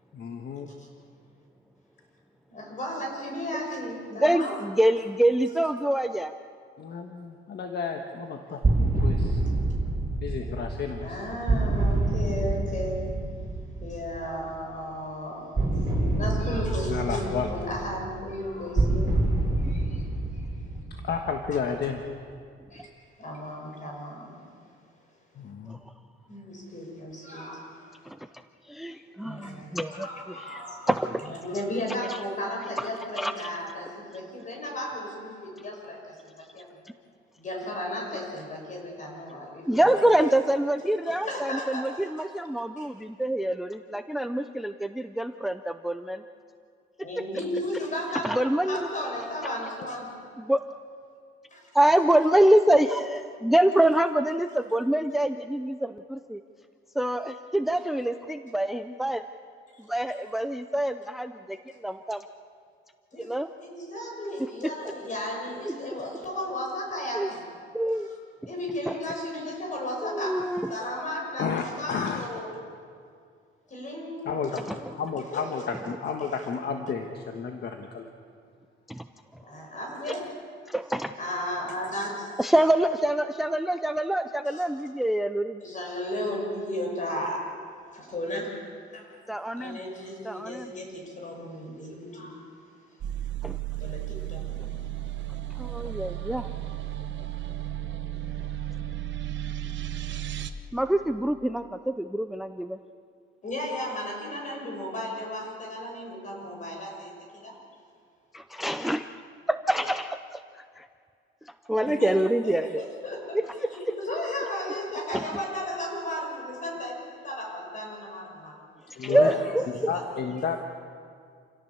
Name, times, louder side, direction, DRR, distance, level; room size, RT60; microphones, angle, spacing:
voice 1, 0.1-0.7 6.8-9.4 10.2-11.3 16.9-17.5 20.9-22.0 25.4-25.8 71.4-72.2 74.2-74.7 74.9-78.1 119.0-119.3 119.9-120.7, left 6 dB, 50° left, 4 dB, 1.4 m, -32 dB
voice 2, 2.5-4.6 11.0-13.1 13.8-15.4 16.1-19.1 19.6-20.0 20.3-20.5 22.7-22.9 23.2-24.4 26.3-27.9 29.2-30.9 31.3-36.6 37.4-40.0 41.1-41.8 42.8-42.9 47.0-48.3 48.7-50.1 51.5-51.6 63.1-63.3 63.6-67.4 67.9-68.1 68.4-70.3 70.7-72.5 73.7-74.8 75.3-75.7 79.4-80.2 81.2-82.3 84.5-84.6 85.6-87.4 87.9-88.5 88.9-89.2 89.6-92.4 93.8-94.9 103.4-107.1 107.4-107.5 111.8-112.1 112.6-112.7 113.0-113.4 113.7-118.7 119.1-119.4, left 1 dB, 35° left, 0 dB, 6.4 m, -34 dB
voice 3, 4.1-6.3 22.8-22.9 25.7-25.8 28.0-28.3 28.6-30.1 30.5-31.3 32.1-32.2 32.8-32.9 33.2-33.5 39.7-46.2 48.2-48.9 50.4-50.6 51.7-56.4 56.9-59.2 59.8-62.3 63.2-63.5 67.1-67.3 67.7-68.1 68.9-69.0 70.0-70.8 74.7-74.8 78.9-79.1 79.3-79.4 80.1-80.2 80.7-81.1 82.4-85.6 89.3-89.8 90.2-90.7 93.4-93.6 95.5-96.5 100.7-102.8 108.3-109.1 109.5-110.9 111.4-112.8 113.6-113.9 115.1-115.2 118.9-119.9, right 1 dB, ahead, 9 dB, 0.5 m, -26 dB
sound 1, 8.6-14.4 15.5-21.8, right 2 dB, 20° right, 7.9 m, -27 dB
sound 2, 93.0-100.5, right 12 dB, 60° right, 1.1 m, -34 dB
28.0 x 17.5 x 7.1 m, 2.2 s
cardioid pair, 140°, 21 cm